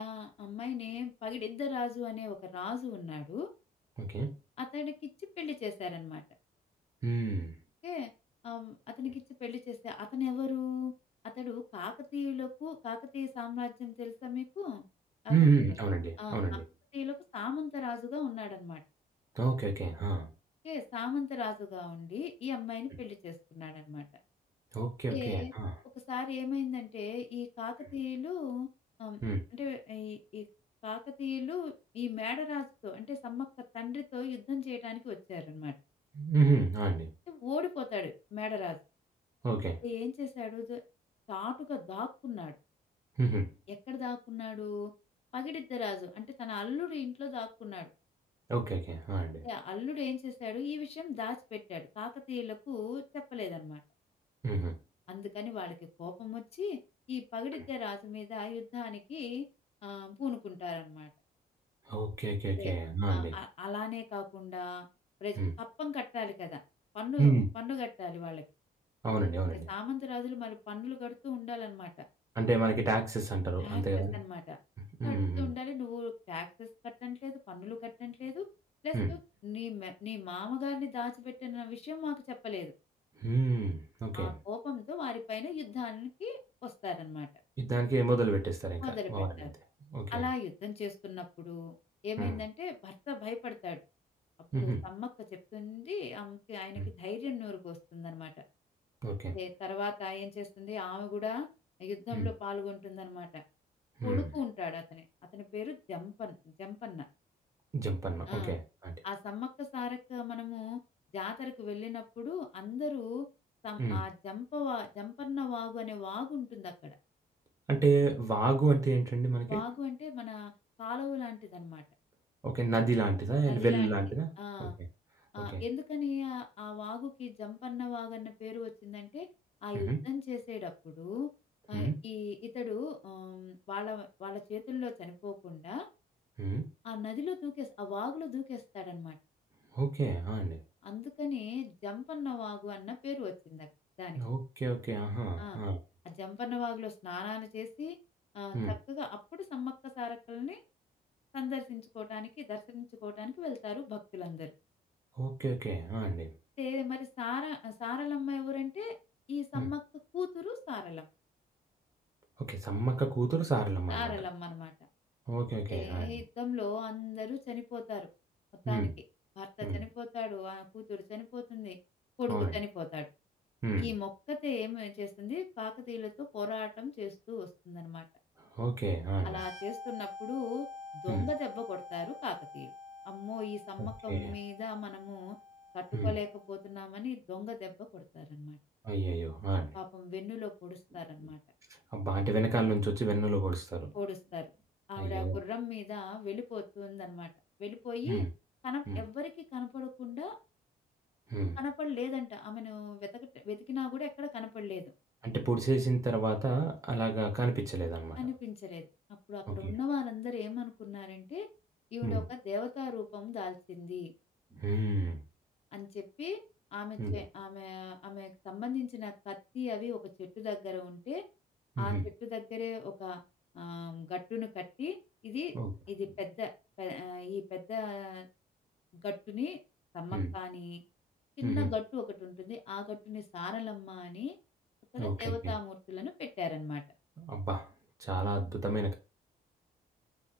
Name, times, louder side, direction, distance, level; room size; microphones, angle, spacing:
voice 1, 0.0-3.5 4.6-4.9 5.4-6.2 7.8-8.1 8.4-10.9 11.2-14.8 15.2-15.8 16.2-16.4 16.9-18.8 20.6-24.1 25.1-25.5 26.1-28.7 29.0-29.2 29.5-30.5 30.8-33.5 33.7-35.7 37.3-38.8 39.8-40.8 41.3-42.5 43.7-44.9 45.3-47.9 49.4-53.8 55.1-56.8 57.1-59.5 59.8-61.1 62.6-62.7 63.1-64.9 65.2-66.6 66.9-68.4 69.5-71.9 73.6-74.6 75.0-78.4 78.8-82.7 84.1-87.3 88.8-89.5 90.1-91.7 92.0-93.8 94.5-95.1 95.5-98.3 99.3-101.5 101.8-103.4 104.0-105.1 105.3-107.1 108.3-108.5 109.0-110.8 111.1-113.3 113.6-116.9 119.5-120.5 120.8-121.8 123.4-123.9 124.4-124.7 125.3-129.3 129.6-131.3 131.7-135.9 136.8-139.2 140.8-143.7 144.0-144.2 145.4-145.6 146.0-148.0 148.3-150.6 151.3-154.5 156.6-158.9 159.3-159.8 160.1-161.1 163.9-164.7 165.7-168.1 168.7-168.9 169.4-171.8 172.2-173.1 173.8-178.1 179.2-180.7 181.0-182.7 183.1-185.4 185.7-188.6 189.7-191.4 193.9-194.5 194.9-197.3 197.6-198.3 198.6-200.4 201.6-204.9 208.2-208.8 209.3-211.5 211.9-214.1 215.7-216.4 216.7-221.2 221.8-223.2 223.5-225.0 225.2-225.5 225.9-226.5 226.8-228.3 228.9-229.6 229.9-230.8 231.4-234.4 234.9-236.8, left 6 dB, 40° left, 0.4 m, -38 dB
voice 2, 4.0-4.3 7.0-7.6 15.3-16.6 19.3-20.3 24.7-25.7 29.2-29.4 36.1-37.1 39.4-39.8 43.2-43.5 48.5-49.4 54.4-54.8 61.9-63.3 65.4-65.5 67.2-67.5 69.0-69.7 72.4-74.2 75.0-75.5 78.9-79.1 83.2-84.3 87.6-88.8 89.1-89.5 89.9-90.2 92.2-92.4 94.5-94.8 96.8-96.9 99.0-99.3 102.1-102.3 104.0-104.3 107.7-108.9 113.8-114.0 117.7-119.6 122.4-124.3 124.6-124.7 125.4-125.6 129.7-130.0 131.7-131.9 136.4-136.6 139.7-140.6 144.2-145.8 148.5-148.7 155.2-156.3 159.5-159.7 162.4-164.1 165.3-166.2 168.7-168.9 169.6-169.8 172.3-172.6 173.6-173.9 178.5-179.4 181.1-181.3 183.8-184.3 185.9-186.1 188.8-189.7 191.2-191.3 191.9-193.9 195.0-195.4 198.0-198.3 198.9-199.0 201.3-201.6 205.2-208.2 209.5-209.7 212.0-212.2 214.5-215.2 217.0-217.2 221.8-222.0 225.5-225.7 230.1-230.3 231.4-231.7 235.0-235.5 237.2-237.7 238.0-239.0, right 3 dB, 20° right, 0.5 m, -30 dB
sound 1, 179.2-186.7, left 3 dB, 85° right, 1.1 m, -48 dB
3.2 x 2.1 x 2.6 m
wide cardioid pair, 180°, 16 cm